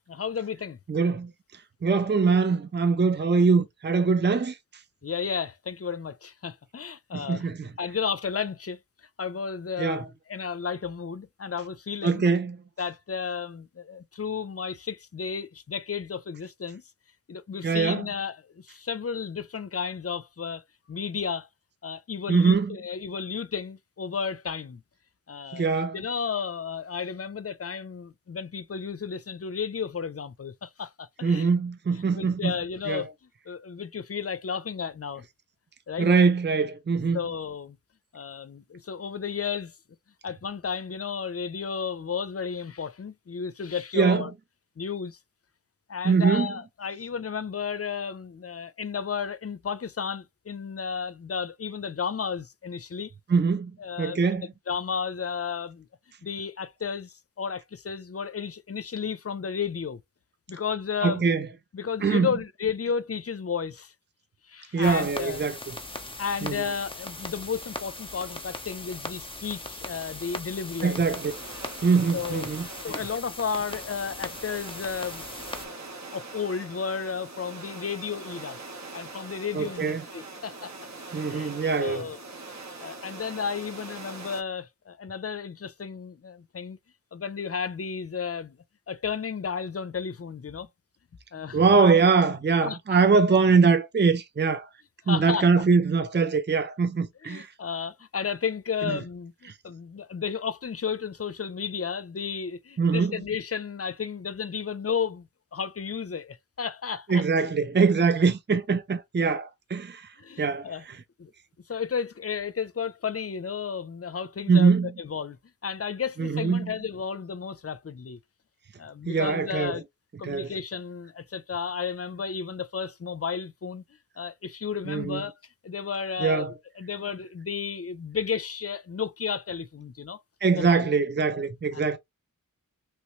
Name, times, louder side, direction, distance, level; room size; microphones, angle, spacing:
voice 1, 0.1-0.8 5.0-7.5 7.8-8.8 9.2-12.3 12.8-16.8 17.3-21.5 21.8-24.8 25.3-25.7 25.9-31.5 31.9-33.1 33.5-35.2 35.9-36.1 37.1-37.8 38.1-39.7 40.2-44.3 44.8-45.2 45.9-53.1 53.8-55.9 56.2-60.0 60.5-61.2 61.7-63.9 64.5-65.5 66.2-71.1 72.1-72.5 72.8-75.3 75.6-75.8 76.1-78.6 78.9-80.7 81.3-81.5 81.8-82.2 82.8-86.8 87.1-88.6 88.9-90.7 91.3-91.9 92.6-92.8 95.1-95.6 97.2-107.3 110.2-110.8 111.2-111.3 111.7-115.4 115.6-118.2 118.8-119.8 120.2-123.8 124.2-125.3 125.6-126.5 126.8-130.2 130.5-130.9 131.7-131.9, left 6 dB, 45° left, 0.5 m, -33 dB
voice 2, 0.9-1.3 1.8-4.6 7.1-7.7 9.8-10.0 12.0-12.6 17.6-18.0 22.3-22.7 25.5-26.0 31.2-32.5 32.9-33.0 36.0-37.2 44.0-44.2 46.0-46.5 53.3-53.7 54.0-54.5 61.0-61.4 62.0-62.3 64.7-65.6 66.4-66.6 70.8-71.3 71.8-73.0 79.5-80.0 81.1-82.0 91.5-94.7 95.1-97.5 102.8-103.1 107.1-110.0 110.4-110.6 114.5-114.9 116.2-116.7 119.1-119.7 120.2-120.5 124.9-125.2 126.2-126.5 130.4-132.0, right 5 dB, 30° right, 0.6 m, -22 dB
sound 1, 64.8-75.7, left 2 dB, 15° left, 0.8 m, -39 dB
sound 2, 70.6-84.4, right 3 dB, 50° right, 1.1 m, -43 dB
3.1 x 3.0 x 3.0 m
wide cardioid pair, 45°, 35 cm